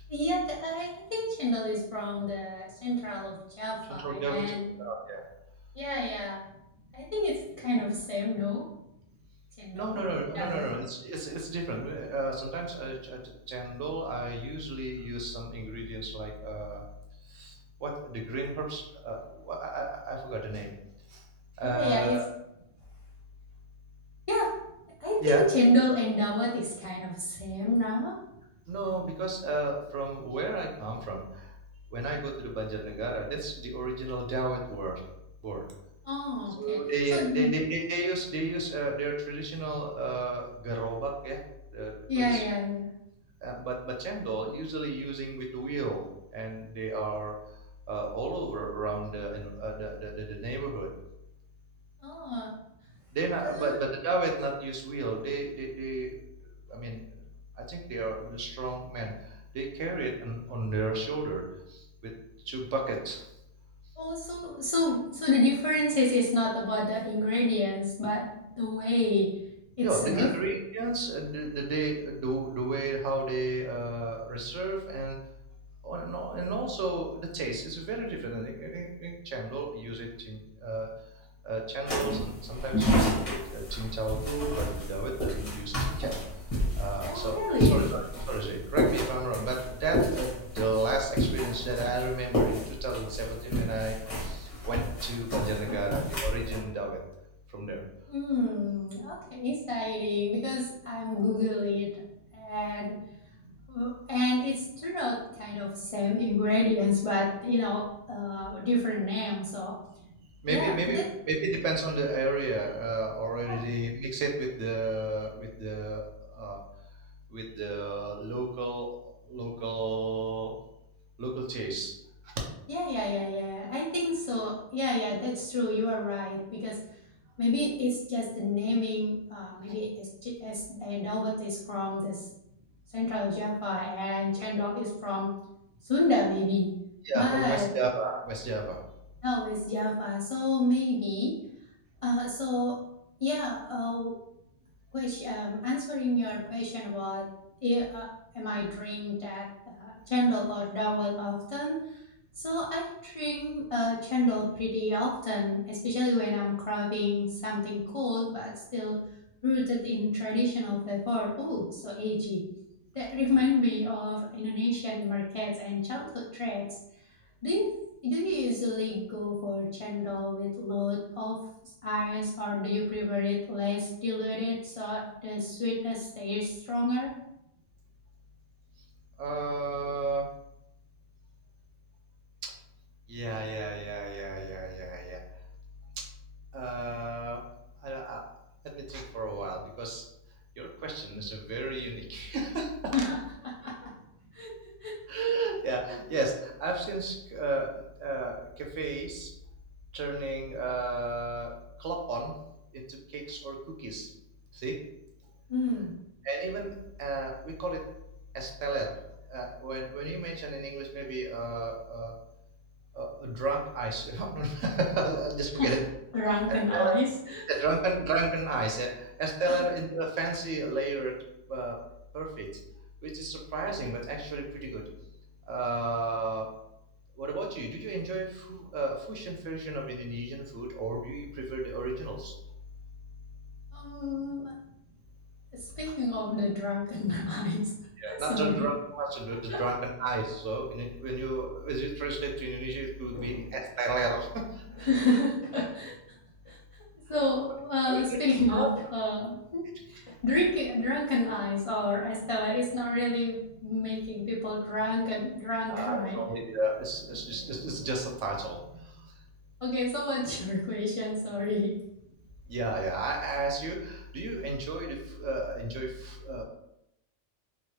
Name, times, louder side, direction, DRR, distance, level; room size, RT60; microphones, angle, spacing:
voice 1, 0.1-4.7 5.8-6.4 6.9-8.6 9.6-10.0 10.3-10.7 21.6-22.2 24.3-24.5 25.0-28.2 36.1-36.8 37.1-37.5 42.1-42.9 52.0-52.5 53.4-53.8 64.0-68.3 68.6-69.3 69.8-70.3 87.1-87.8 95.7-95.8 98.1-101.9 102.3-103.0 103.7-109.7 110.5-111.0 113.4-113.7 122.7-126.8 127.4-132.3 132.9-135.3 135.9-136.8 137.1-137.7 139.2-141.4 142.0-142.8 143.2-144.2 144.9-147.2 147.6-148.1 148.3-152.0 152.4-159.0 159.4-162.4 162.9-166.7 167.4-167.7 168.0-171.4 171.8-177.1 192.9-193.2 193.4-193.9 194.3-194.5 194.8-195.0 205.5-206.0 215.5-215.7 216.1-217.4 219.5-219.6 233.7-234.6 235.5-237.7 238.1-238.6 239.5-239.6 243.1-243.5 244.8-245.9 246.5-246.6 247.1-256.2 259.6-261.7, left 2 dB, 55° left, -5 dB, 0.3 m, -29 dB
voice 2, 3.9-4.4 4.8-5.2 9.7-13.2 13.5-16.8 17.4-17.5 17.8-20.7 21.6-22.2 25.2-25.4 28.7-31.2 31.9-35.0 35.4-35.6 36.6-41.4 41.7-42.4 43.4-46.0 46.3-47.3 47.9-50.9 53.1-56.1 56.7-57.0 57.7-59.1 59.5-61.4 62.5-63.2 69.8-75.2 75.8-80.9 81.4-83.1 83.5-86.2 86.8-88.0 88.3-94.0 94.2-97.0 97.5-97.8 110.4-111.0 111.3-116.0 116.3-116.6 117.3-118.9 119.3-120.5 121.2-121.9 134.4-134.5 137.0-138.8 179.2-180.3 183.1-185.2 186.5-187.4 187.8-188.2 188.7-190.0 190.6-193.0 195.1-199.3 199.9-201.5 201.8-202.3 202.7-202.8 203.1-204.1 204.5-204.7 206.2-206.7 207.0-207.8 208.3-208.9 209.3-212.1 213.0-215.8 216.5-217.0 217.5-221.2 221.5-221.8 222.1-222.5 223.0-224.8 225.5-226.5 227.2-232.3 238.0-244.4 244.8-244.9 247.9-248.2 248.5-248.7 255.7-258.8 262.5-266.4, right 2 dB, 80° right, 2 dB, 1.0 m, -33 dB
sound 1, 81.9-96.6, equal, 30° left, 1.2 m, -30 dB
3.0 x 2.5 x 2.9 m, 0.82 s
omnidirectional pair, 1.3 m